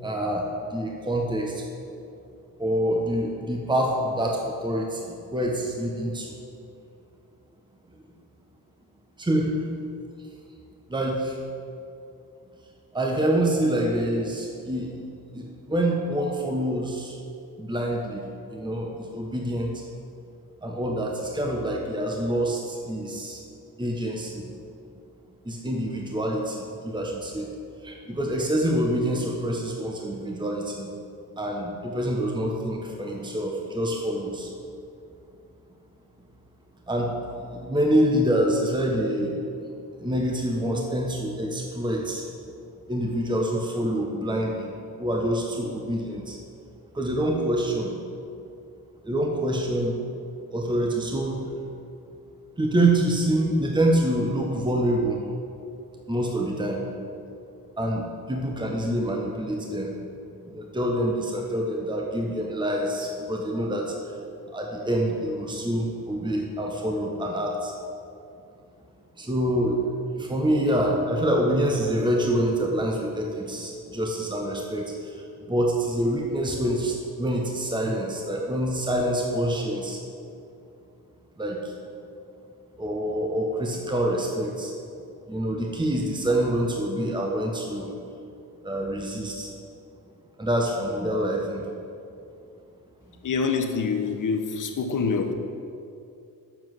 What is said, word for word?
uh, the context or the, the path of that authority, where it is leading to. So, like, I can even see like there is it, when one follows blindly, you know, is obedient and all that, it's kind of like he has lost his agency, his individuality, if I should say. Because excessive obedience suppresses one's individuality, and the person does not think for himself, just follows. And many leaders, especially the negative ones, tend to exploit individuals who follow blindly, who are just too obedient, because they don't question, they don't question authority. So they tend to seem, they tend to look vulnerable most of the time, and people can easily manipulate them. You know, tell them this and tell them that, give them lies, because they know that at the end they will still obey and follow and act. So for me, yeah, I feel like obedience is a virtue when it aligns with ethics, justice, and respect. But it is a weakness when it's, when it is silence, like when silence conscience, like or, or critical respect. You know, the key is deciding when to obey and when to uh, resist, and that's for me. That's what I think. Yeah, honestly, you, you've spoken well.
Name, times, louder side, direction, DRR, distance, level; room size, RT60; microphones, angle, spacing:
voice 1, 0.0-1.6 2.6-6.3 9.2-9.7 10.9-11.4 12.9-15.0 15.3-17.1 17.6-18.2 18.5-19.8 20.6-23.4 23.8-24.5 25.4-27.5 27.8-30.9 31.4-34.5 36.9-39.4 40.0-42.2 42.9-44.7 45.0-46.4 46.9-47.9 49.0-50.0 50.5-51.4 52.6-55.2 56.1-56.8 57.8-59.9 60.4-63.9 64.5-67.7 69.2-75.1 75.5-80.0 81.4-81.6 82.8-84.7 85.3-87.9 88.6-89.5 90.4-91.7, right 1 dB, 10° right, -1 dB, 1.2 m, -26 dB
voice 2, 93.2-95.3, left 5 dB, 55° left, 6 dB, 1.1 m, -26 dB
7.2 x 6.0 x 7.5 m, 2.5 s
cardioid pair, 60°, 37 cm